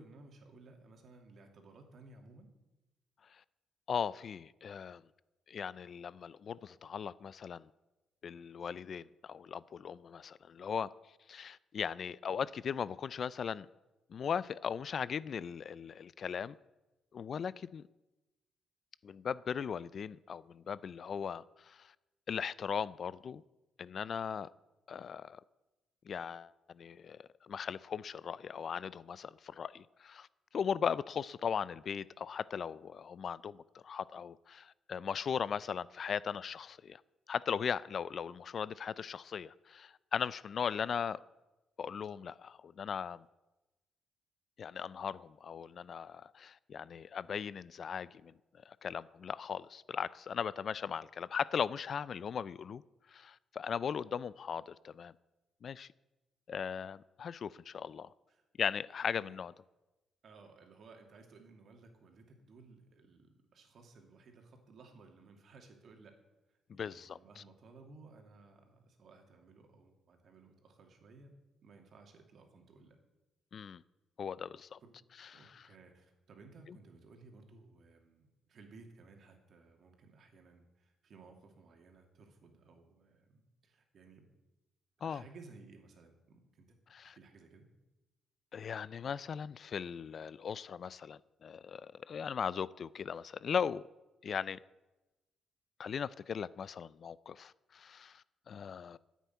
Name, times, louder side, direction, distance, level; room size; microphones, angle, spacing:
voice 1, 0.0-2.5 58.3-58.5 59.0-59.4 60.2-66.1 66.5-71.4 71.6-73.0 74.8-74.9 75.3-84.3 85.0-86.8 87.1-87.6, right 3 dB, 60° right, 2.6 m, -58 dB
voice 2, 3.9-5.0 5.5-7.7 8.2-10.9 11.3-13.7 14.1-16.6 17.1-17.8 19.0-21.9 22.3-23.4 23.8-24.5 24.9-25.4 26.1-30.3 30.5-37.0 37.3-41.2 41.8-43.2 44.6-48.3 48.7-52.8 53.1-55.1 55.6-55.9 56.5-58.1 58.6-59.5 66.7-67.4 73.5-73.8 74.2-74.8 75.2-75.3 85.0-85.2 86.9-87.2 88.5-93.8 94.2-94.6 95.8-99.0, left 7 dB, 50° left, 0.4 m, -38 dB
10.5 x 8.3 x 9.2 m
cardioid pair, 90°, 0 cm